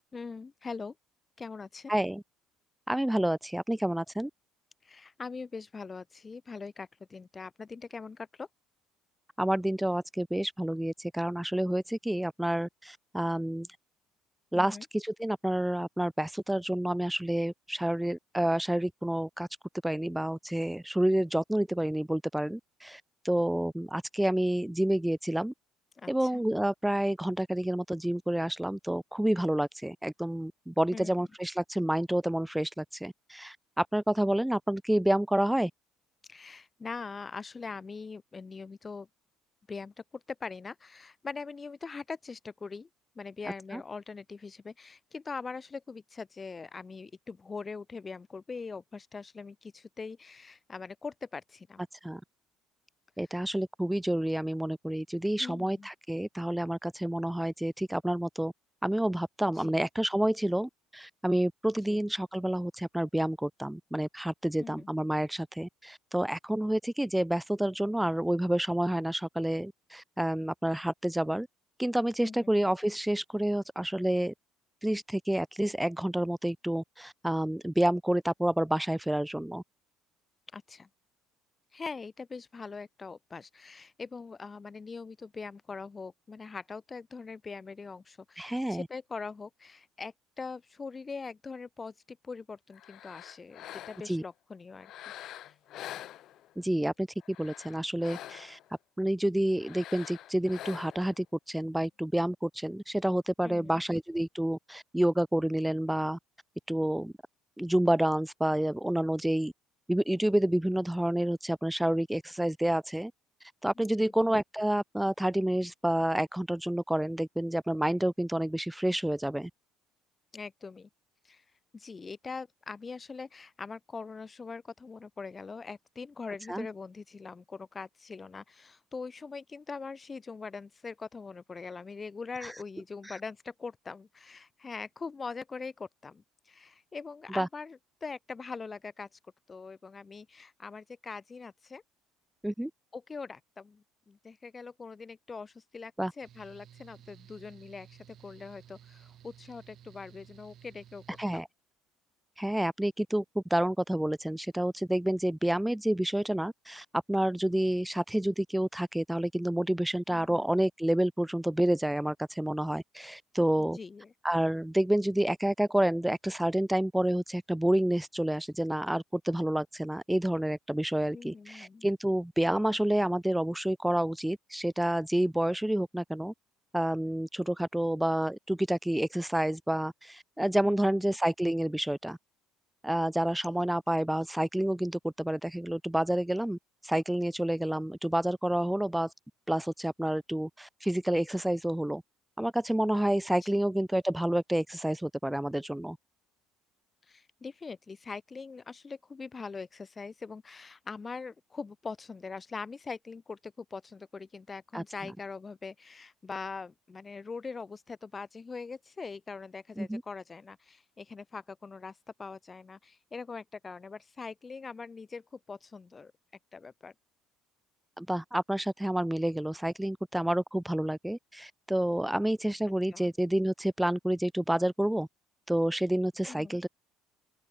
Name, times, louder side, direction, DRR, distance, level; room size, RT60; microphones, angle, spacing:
voice 1, 0.1-0.9 1.4-1.9 4.8-8.5 14.5-14.8 26.0-26.4 30.9-31.2 36.3-39.1 39.7-42.9 43.1-51.8 55.4-55.9 59.6-59.8 61.9-62.0 64.6-64.9 72.2-72.5 80.5-80.9 81.7-94.9 103.4-103.8 113.8-114.1 120.3-120.9 121.2-121.4 121.7-139.1 139.5-141.8 142.9-151.0 151.3-151.4 160.1-160.4 163.6-164.1 171.1-171.9 180.6-180.9 193.4-193.6 197.1-216.1 216.5-216.9 222.9-223.1 226.3-226.6, left 4 dB, 30° left, 4.6 m, -42 dB
voice 2, 1.9-2.2 2.9-4.3 9.4-13.7 14.5-19.5 19.8-25.5 26.1-35.7 43.7-43.8 51.9-52.2 53.2-58.5 58.8-71.5 71.8-74.3 74.8-79.6 88.4-88.9 94.0-94.2 96.6-97.1 97.4-98.6 99.0-106.2 106.7-107.1 107.6-109.5 109.9-113.1 113.4-119.5 126.5-126.7 132.4-132.6 133.0-133.2 137.3-137.5 142.4-142.7 146.0-146.1 151.2-151.5 152.4-163.8 164.2-176.3 176.7-182.2 182.8-189.1 189.5-192.0 192.4-196.0 204.7-204.8 209.8-210.0 218.0-225.1 225.5-226.7, right 1 dB, 5° right, 0.7 m, -29 dB
sound 1, 92.7-94.2 94.8-96.7 97.2-98.7 99.6-101.2, left 13 dB, 60° left, 2.0 m, -45 dB
Mechanical fan, 146.2-151.4, right 10 dB, 55° right, 2.1 m, -55 dB
open air
hypercardioid pair, 65°, 0 cm